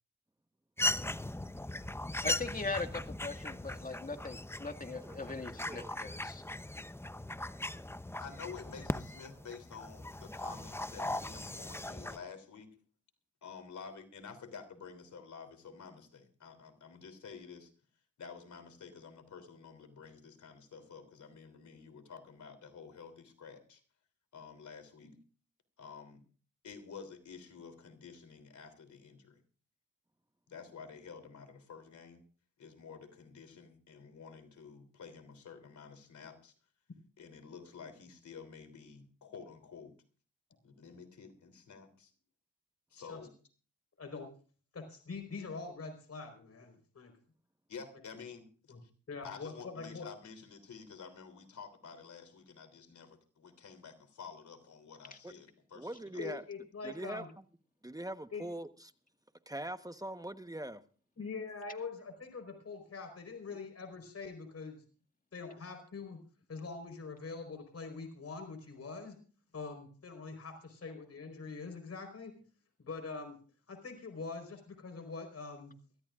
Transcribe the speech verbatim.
I think he had a couple questions, but like nothing, nothing of, of any significance. I know it makes a sense based on the comments that we made last week, um, Lavi, and I forgot to bring this up, Lavi, so my mistake. I, I, I'm gonna just tell you this. That was my mistake because I'm the person who normally brings this kind of stuff up because I remember me and you were talking about the whole healthy scratch um, last week. Um, it was an issue of conditioning after the injury. That's why they held him out of the first game, is more the condition and wanting to play him a certain amount of snaps. And it looks like he still may be, quote unquote, limited in snaps. So, so I don't, that's, these are all red flags, man. Like, yeah, I mean, yeah, I just want to make sure I mentioned it to you because I remember we talked about it last week and I just never, we came back and followed up on what I said. What, what did he have? Did, like, he have um, did he have a pulled a calf or something? What did he have? Yeah, it was, I think it was a pulled calf. They didn't really ever say because they don't have to, as long as you're available to play week one, which he was. Um, they don't really have to say what the injury is exactly. But um, I think it was just because of what um,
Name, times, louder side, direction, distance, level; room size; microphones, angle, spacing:
sound 1, 0.8-12.2, left 1 dB, 10° left, 0.8 m, -39 dB
voice 1, 2.2-6.4 55.1-55.2, left 3 dB, 25° left, 2.0 m, -40 dB
voice 2, 5.7-6.2 55.2-55.3 55.7-56.4 56.8-57.2 57.8-58.9 59.5-60.8, right 1 dB, 10° right, 1.2 m, -42 dB
voice 3, 8.2-12.7 13.4-17.7 18.2-23.8 24.3-25.2 25.8-26.2 26.6-29.4 30.5-32.2 32.6-36.5 37.2-40.0 40.6-42.1 42.9-43.3 47.7-48.5 48.8-48.9 49.2-56.0, left 6 dB, 70° left, 3.4 m, -50 dB
voice 4, 44.0-44.3 44.7-47.1 48.7-48.8 49.1-50.1 56.2-57.3 58.3-58.4 61.2-64.8 65.3-66.2 66.5-69.2 69.5-72.3 72.8-73.4 73.7-75.7, left 4 dB, 55° left, 4.7 m, -44 dB
23.0 x 14.5 x 2.5 m
supercardioid pair, 50°, 31 cm